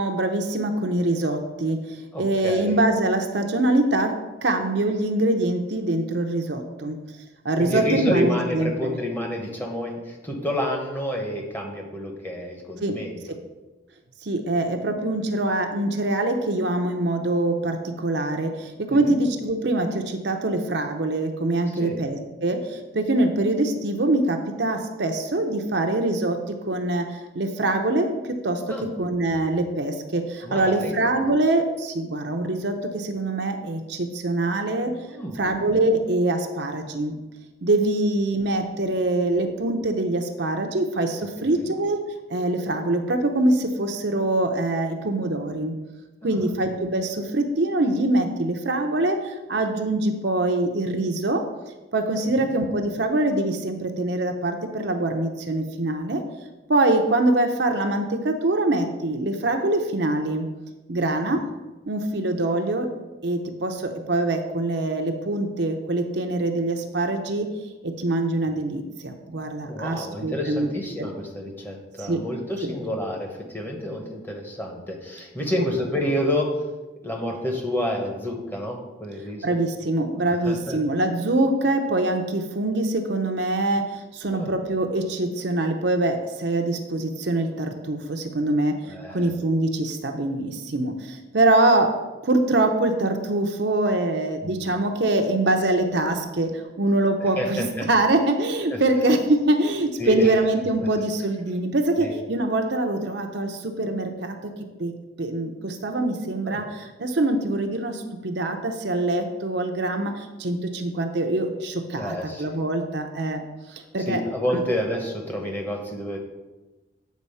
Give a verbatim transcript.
bravissima con i risotti e in Okay. base alla stagionalità cambio gli ingredienti dentro il risotto. Al Quindi il risotto riso rimane rimane prepon sempre rimane diciamo i tutto l'anno e cambia quello che è il Sì, sì. condimento. Sì, è è proprio un ceroa un cereale che io amo in modo particolare e come ti Mh-mh. dicevo prima, ti ho citato le fragole, come anche le Sì. pesche, perché io nel periodo estivo mi capita spesso di fare i risotti con le fragole piuttosto che Ah. con le pesche. Ma Allora le dai. fragole sì, guarda, un risotto che secondo me è eccezionale, Mh. fragole e asparagi. Devi mettere le punte degli asparagi, fai Okay. soffriggere, ehm, le fragole, proprio come se fossero, ehm, i pomodori. Quindi Ah. fai il tuo bel soffrittino, gli metti le fragole, aggiungi poi il riso, poi considera che un po' di fragole le devi sempre tenere da parte per la guarnizione finale, poi quando vai a far la mantecatura metti le fragole finali, grana, un filo d'olio e ti posso e poi vabbè con le le punte, quelle tenere degli asparagi e ti mangi una delizia. Guarda, Wow, interessantissima assolutamente. questa ricetta, Sì, molto sì. singolare, effettivamente molto interessante. Invece in questo periodo la morte sua è la zucca, no, con il riso. Bravissimo, bravissimo. La zucca e poi anche i funghi secondo me sono Ah. proprio eccezionali. Poi vabbè, se hai a disposizione il tartufo, secondo me con i Eh. funghi ci sta benissimo. Però purtroppo il tartufo, ehm, diciamo che è in base alle tasche, uno lo può acquistare perché Sì, spendi veramente un po' di soldini. Pensa che sì. io una volta l'avevo trovato al supermercato che pe pe mhmm, costava mi sembra, Ah. adesso non ti vorrei dire una stupidata, se al letto o al gramma, centocinquanta euro. Io Eh, scioccata quella sì. volta, eh, Sì, a perché volte adesso trovi negozi dove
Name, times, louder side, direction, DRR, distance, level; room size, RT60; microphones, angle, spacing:
voice 1, 0.0-4.2 4.4-7.0 7.4-9.0 12.8-13.0 14.2-28.6 29.0-35.0 35.4-37.2 37.6-42.0 42.3-45.8 46.2-51.4 51.9-56.2 56.7-60.5 60.9-61.4 61.9-62.9 63.2-67.5 67.8-70.7 71.0-71.1 72.0-72.2 72.6-72.7 75.6-75.7 79.4-91.9 92.2-104.5 104.8-104.9 105.2-113.4 113.7-114.2, right 2 dB, 60° right, 4 dB, 0.7 m, -24 dB
voice 2, 2.1-2.8 7.6-13.2 18.9-19.1 21.7-21.9 28.7-28.9 30.4-31.0 35.0-35.4 41.4-41.7 46.2-46.4 52.4-52.5 61.2-61.4 69.6-76.5 77.0-79.6 80.3-80.8 84.3-84.5 88.8-89.3 94.4-94.7 97.2-97.9 98.7-98.8 100.0-100.4 102.0-102.1 106.5-106.6 111.9-112.6 114.0-116.2, left 1 dB, 10° left, 1 dB, 1.0 m, -29 dB
8.4 x 4.0 x 5.5 m, 1.1 s
head